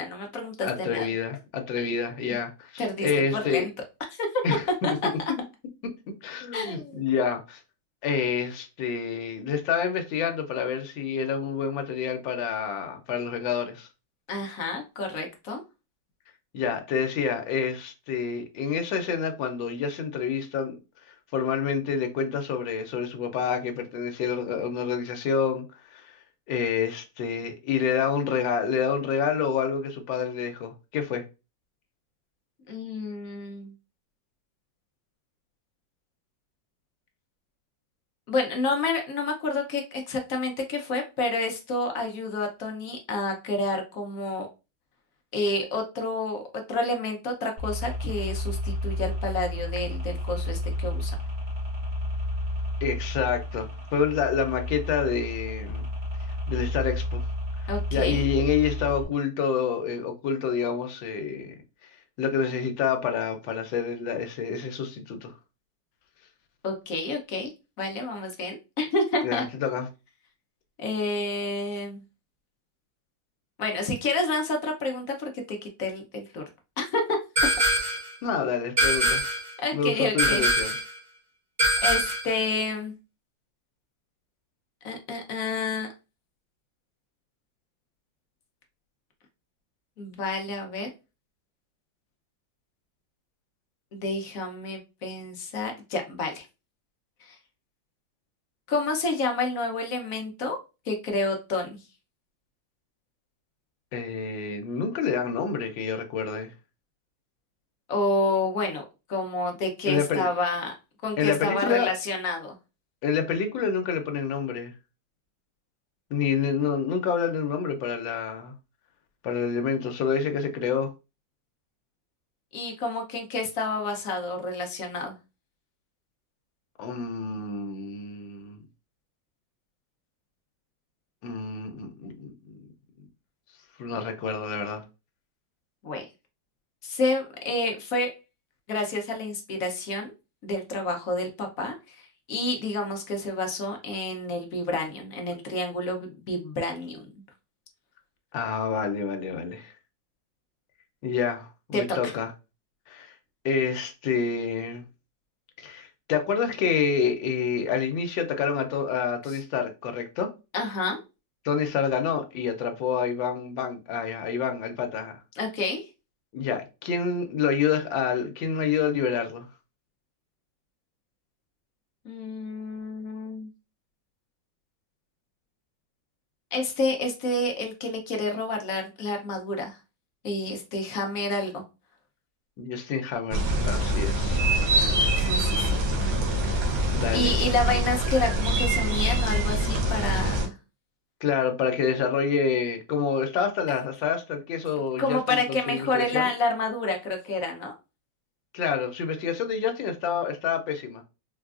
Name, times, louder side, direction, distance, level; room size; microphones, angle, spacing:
voice 1, 0.0-1.1 2.8-3.7 4.2-4.4 4.8-4.9 6.5-7.0 14.3-15.6 32.7-33.7 38.3-44.5 45.3-46.4 46.7-51.2 57.7-58.2 66.6-67.5 67.8-69.5 70.8-72.0 73.6-76.4 76.8-77.2 79.6-80.4 81.8-83.0 84.8-85.9 90.0-90.9 93.9-96.4 97.2-97.4 98.7-100.6 100.9-101.8 107.9-108.8 109.1-110.7 111.0-112.6 122.5-125.1 135.8-136.1 136.8-138.1 138.7-140.1 140.4-147.1 151.7-152.1 160.5-161.0 165.4-165.9 172.0-173.5 176.5-179.8 180.2-181.6 185.2-185.8 187.1-190.5 195.0-197.7, left 2 dB, 65° left, 0.9 m, -29 dB
voice 2, 0.6-3.7 4.4-5.2 6.2-7.6 8.0-13.9 16.5-20.8 21.3-26.1 26.5-31.2 52.8-55.8 56.5-57.2 57.6-61.5 62.2-65.3 69.2-69.9 78.2-79.2 79.7-80.7 103.9-106.5 109.9-110.3 111.2-111.9 113.0-114.7 116.1-118.5 119.2-120.9 126.8-128.6 131.2-132.3 133.8-134.8 148.3-149.7 151.0-152.3 152.9-153.1 153.4-154.8 155.6-160.3 161.4-165.1 166.3-169.5 182.6-184.4 186.4-186.5 186.9-187.3 191.2-196.3 198.5-201.0, left 7 dB, 80° left, 1.4 m, -28 dB
sound 1, 47.6-59.0, left 1 dB, 35° right, 0.8 m, -31 dB
sound 2, 77.4-78.1 78.8-79.5 80.2-80.9 81.6-82.3, right 1 dB, 55° right, 0.4 m, -23 dB
sound 3, 183.3-190.5, right 1 dB, 75° right, 1.4 m, -24 dB
4.1 x 2.3 x 2.3 m
omnidirectional pair, 2.1 m